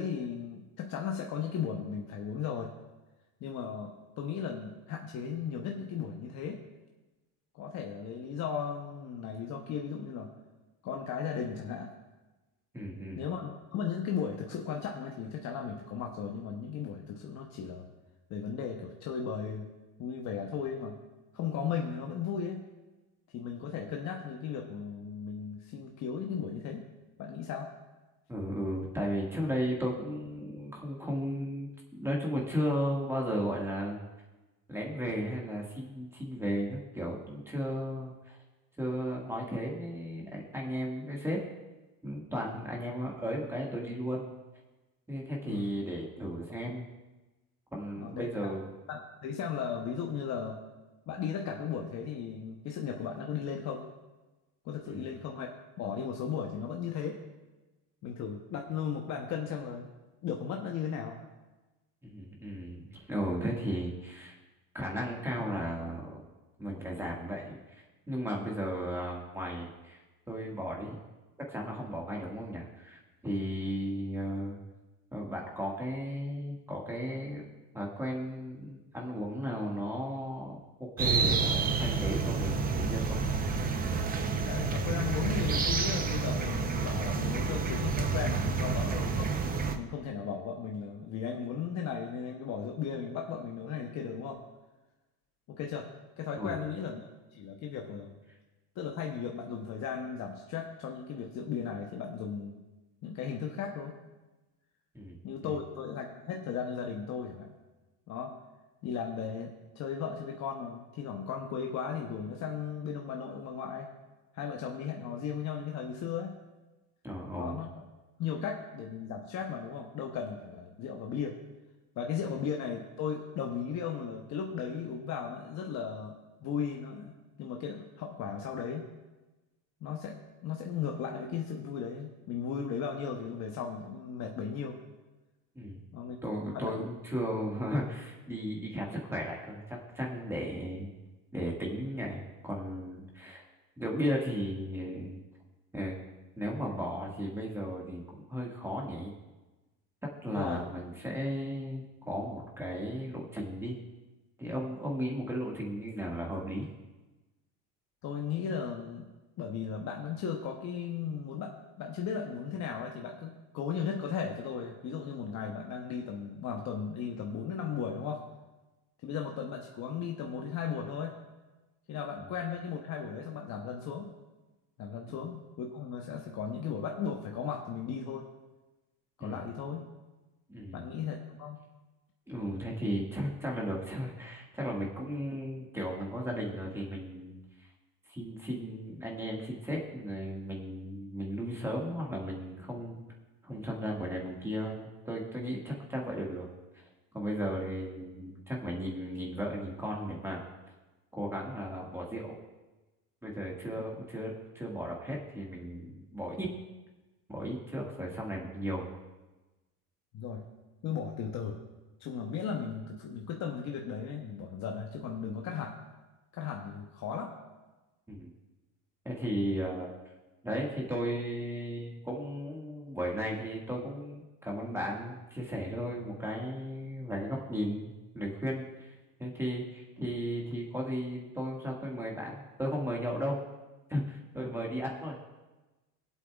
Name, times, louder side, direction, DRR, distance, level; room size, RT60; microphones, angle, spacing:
voice 1, 0.0-2.7 3.4-6.6 7.5-10.3 10.8-11.9 13.2-17.9 18.3-19.7 20.0-21.0 21.3-22.6 23.3-26.8 27.2-27.7 45.4-45.7 48.0-48.3 48.9-50.6 51.1-53.9 54.6-55.5 55.8-57.2 58.0-59.9 60.2-61.2 84.4-89.3 89.7-94.4 95.5-95.9 96.2-98.1 98.8-102.6 103.0-103.9 105.2-107.5 108.1-108.3 108.8-113.9 114.3-116.4 117.3-117.8 118.2-121.4 122.0-127.1 127.4-128.8 129.8-134.8 135.9-136.2 136.4-136.8 150.3-150.6 158.0-159.1 159.4-168.2 169.0-171.2 171.9-174.1 174.8-178.3 179.2-179.9 180.7-181.6 203.7-203.8 210.1-210.5 210.8-211.6 212.0-215.7 216.3-217.3, left 7 dB, 45° left, 2 dB, 0.8 m, -36 dB
voice 2, 12.7-13.2 28.3-34.0 34.7-38.4 38.8-41.4 42.0-44.3 45.1-46.9 47.7-48.7 54.8-55.1 62.0-64.4 64.7-66.2 66.6-71.0 71.5-74.6 75.1-77.5 77.7-83.2 96.4-96.6 104.9-105.2 105.4-105.6 117.0-117.6 135.5-135.8 136.2-140.9 141.3-143.4 143.8-145.2 145.7-146.0 146.4-149.1 150.2-153.8 154.4-156.7 172.2-172.3 175.1-175.2 179.2-179.4 180.5-180.8 182.3-187.7 188.1-193.0 193.4-196.5 197.1-200.4 201.1-202.3 203.2-206.5 207.3-208.9 218.1-218.3 219.0-219.9 220.4-228.9 229.2-233.4 233.9-235.2, equal, 5° right, -2 dB, 1.7 m, -35 dB
sound 1, 81.0-89.8, right 4 dB, 20° right, 0.7 m, -29 dB
24.5 x 8.3 x 2.4 m, 1.1 s
cardioid pair, 130°, 40 cm